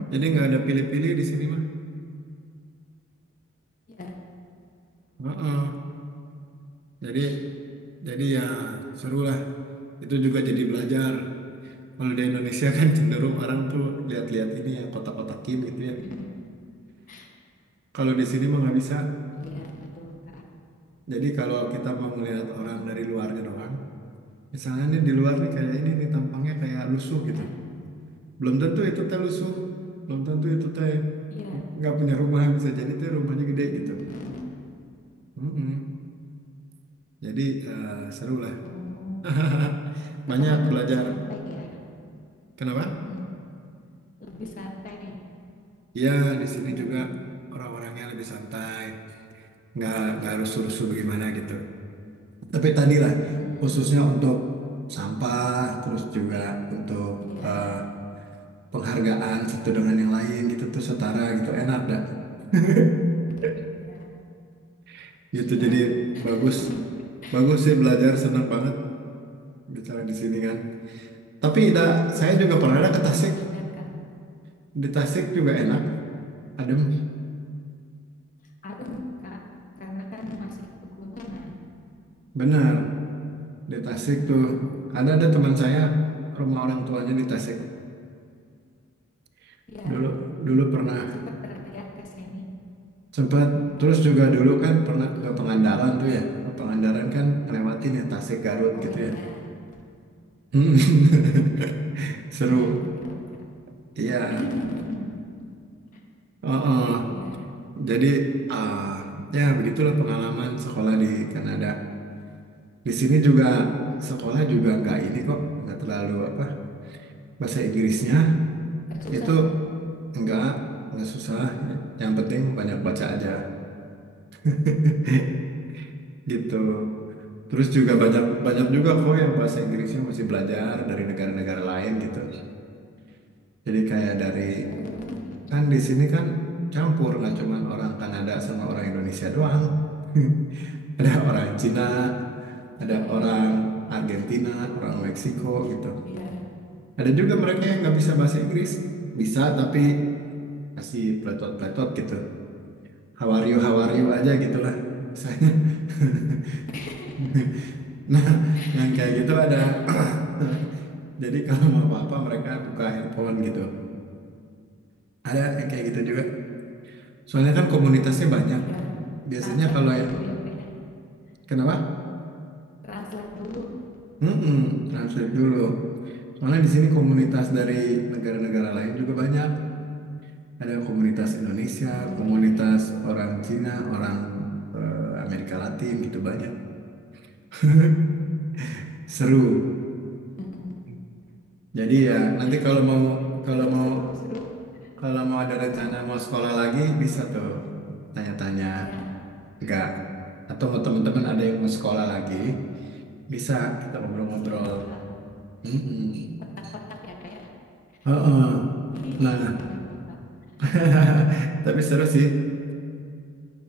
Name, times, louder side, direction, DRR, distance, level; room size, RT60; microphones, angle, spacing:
voice 1, 0.1-1.7 5.2-5.7 7.0-7.4 8.0-9.4 10.0-11.3 12.0-16.0 17.9-19.1 21.1-23.8 24.5-27.5 28.4-29.7 30.1-31.1 31.5-34.0 35.4-35.9 37.2-38.6 39.2-41.2 42.6-42.9 45.9-47.1 47.5-49.0 49.7-51.6 52.5-53.2 53.6-54.4 54.9-57.8 58.7-62.1 62.5-62.9 63.4-63.6 64.9-66.6 67.3-68.8 69.7-70.7 70.9-71.1 71.4-73.4 74.7-75.9 76.6-77.0 82.3-82.9 83.7-86.0 86.3-87.7 89.8-91.1 93.1-99.1 100.5-102.8 104.0-104.7 106.4-107.1 107.8-111.8 112.8-113.7 114.0-116.5 117.4-118.3 119.1-119.5 120.1-120.6 120.9-123.5 124.4-125.3 125.7-125.9 126.3-126.9 127.5-132.4 133.7-134.7 135.5-136.4 136.7-139.8 140.1-142.2 142.4-142.5 142.8-146.0 147.0-148.8 149.1-150.0 150.8-152.3 153.2-156.6 157.2-157.5 158.1-160.7 161.2-163.7 165.2-166.3 167.3-168.6 169.3-170.1 171.5-171.9 174.2-175.8 176.4-179.6 180.6-186.5 187.5-188.0 188.5-189.6 191.7-194.1 195.0-197.6 198.2-198.9 199.6-200.0 200.5-202.6 203.3-204.8 205.6-206.3 208.1-208.7 209.2-209.6 210.6-212.4, right 3 dB, 50° right, 7 dB, 0.3 m, -23 dB
voice 2, 16.0-16.3 17.1-17.3 19.4-20.4 22.7-23.0 27.2-27.5 31.3-31.6 33.6-34.4 38.6-39.4 40.4-40.6 41.0-41.7 42.8-43.2 44.2-45.2 46.7-47.2 53.4-53.8 57.2-57.8 63.8-64.1 65.4-65.8 66.1-66.8 67.2-67.4 73.3-73.9 78.6-79.4 79.8-80.6 80.8-81.6 83.9-84.5 89.7-90.0 91.1-92.4 93.5-93.9 98.7-99.5 102.4-102.7 103.0-103.2 104.3-105.2 107.1-107.4 117.9-118.0 118.9-119.4 121.3-121.7 128.6-128.8 134.5-135.9 142.8-143.6 146.1-146.4 149.3-149.7 153.8-154.1 156.7-157.3 158.6-159.2 159.6-159.7 160.5-160.6 168.6-168.9 169.4-170.7 172.8-173.7 177.3-177.6 181.9-182.8 190.4-190.8 191.9-192.1 192.5-192.6 193.5-194.5 194.8-194.9 195.8-195.9 198.8-199.1 204.5-205.0 206.4-207.5 208.9-210.2, left 1 dB, 40° left, 2 dB, 0.6 m, -36 dB
8.7 x 4.8 x 2.7 m, 2.3 s
head